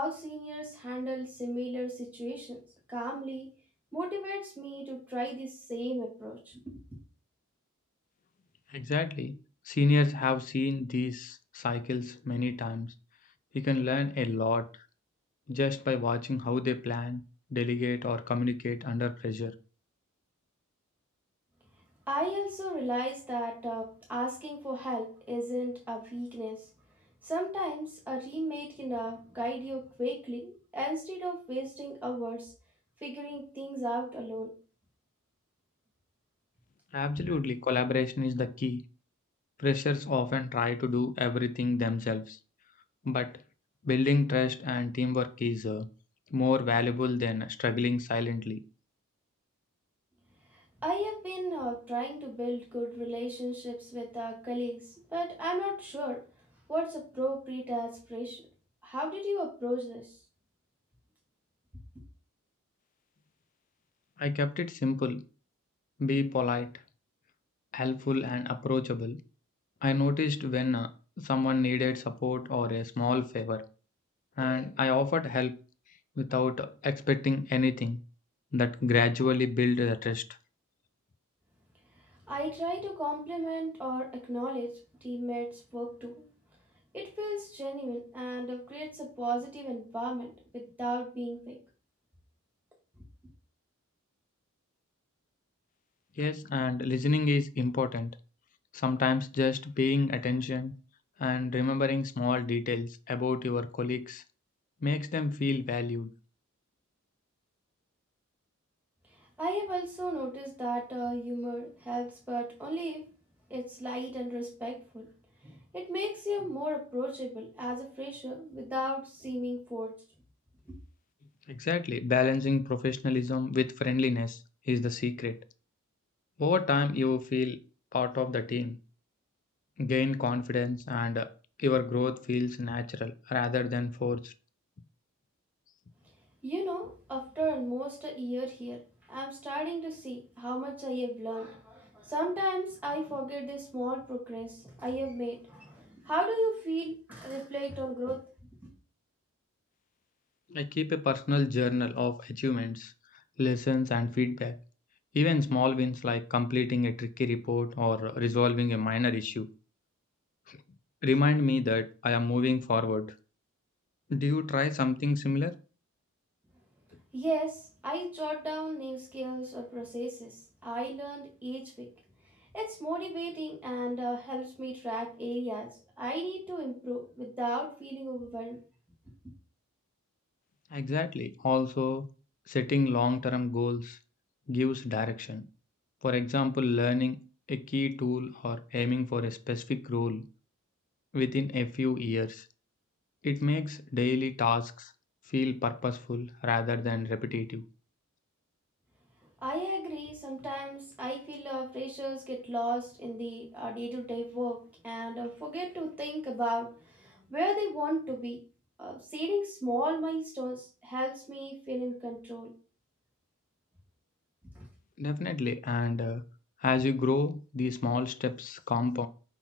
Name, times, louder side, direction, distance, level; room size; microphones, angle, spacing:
voice 1, 0.0-2.6 2.9-3.5 3.9-6.6 22.1-26.7 27.2-32.5 33.0-34.5 50.8-54.8 55.1-56.2 56.7-58.4 58.8-60.1 82.3-86.3 86.9-91.6 109.4-113.0 113.5-115.1 115.4-119.9 136.4-138.8 139.1-148.2 167.1-171.9 172.5-178.6 199.4-208.4 208.8-212.5 214.6-214.7, equal, 5° right, 1.9 m, -35 dB
voice 2, 8.7-9.3 9.7-12.9 13.5-14.7 15.5-17.2 17.5-19.5 36.9-38.8 39.6-42.4 43.0-43.4 43.8-45.9 46.3-48.6 64.2-65.2 66.0-66.7 67.7-69.2 69.8-70.9 71.2-73.7 74.4-75.6 76.2-78.0 78.5-80.2 96.2-98.1 98.7-100.7 101.2-104.2 104.8-106.1 121.5-124.4 124.7-125.4 126.4-127.6 127.9-128.8 129.8-131.3 131.6-134.3 150.5-152.9 153.4-154.6 155.1-159.5 160.5-160.6 161.0-163.1 164.1-165.5 180.7-182.1 182.5-184.0 184.5-185.5 186.0-187.2 187.5-190.2 191.1-192.5 193.2-194.9 195.3-197.6 215.0-216.2 216.6-219.1, left 4 dB, 35° left, 0.4 m, -29 dB
5.6 x 4.1 x 4.4 m
head